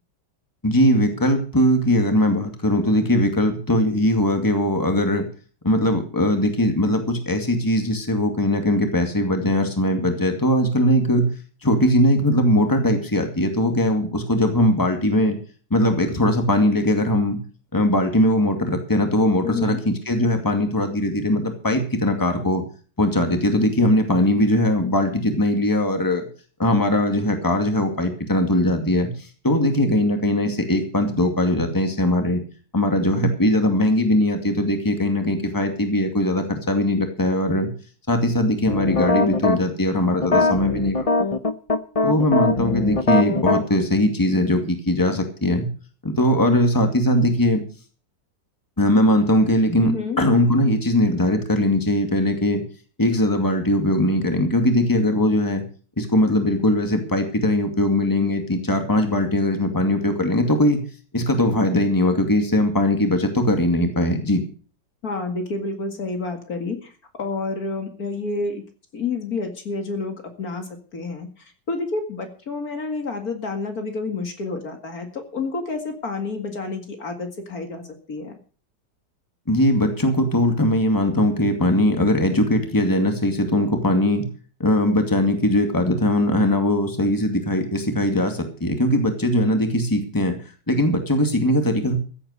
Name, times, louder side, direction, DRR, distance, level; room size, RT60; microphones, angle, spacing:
voice 1, 0.6-5.3 5.6-11.3 11.6-15.4 15.7-17.4 17.7-22.6 23.0-26.3 26.6-29.1 29.4-32.4 32.7-37.7 38.1-41.2 42.0-45.7 46.0-47.6 48.8-49.9 50.2-52.6 53.0-55.6 56.0-60.8 61.1-64.4 79.5-84.3 84.6-90.4 90.7-92.0, left 1 dB, 10° left, 5 dB, 2.3 m, -20 dB
voice 2, 19.4-19.8 49.8-50.2 65.0-66.9 67.2-68.6 68.9-71.3 71.7-78.3, left 3 dB, 55° left, 5 dB, 2.5 m, -29 dB
sound 1, 38.7-39.6 40.2-43.6, left 3 dB, 30° left, 0.7 m, -21 dB
15.0 x 8.7 x 6.6 m, 0.40 s
omnidirectional pair, 1.9 m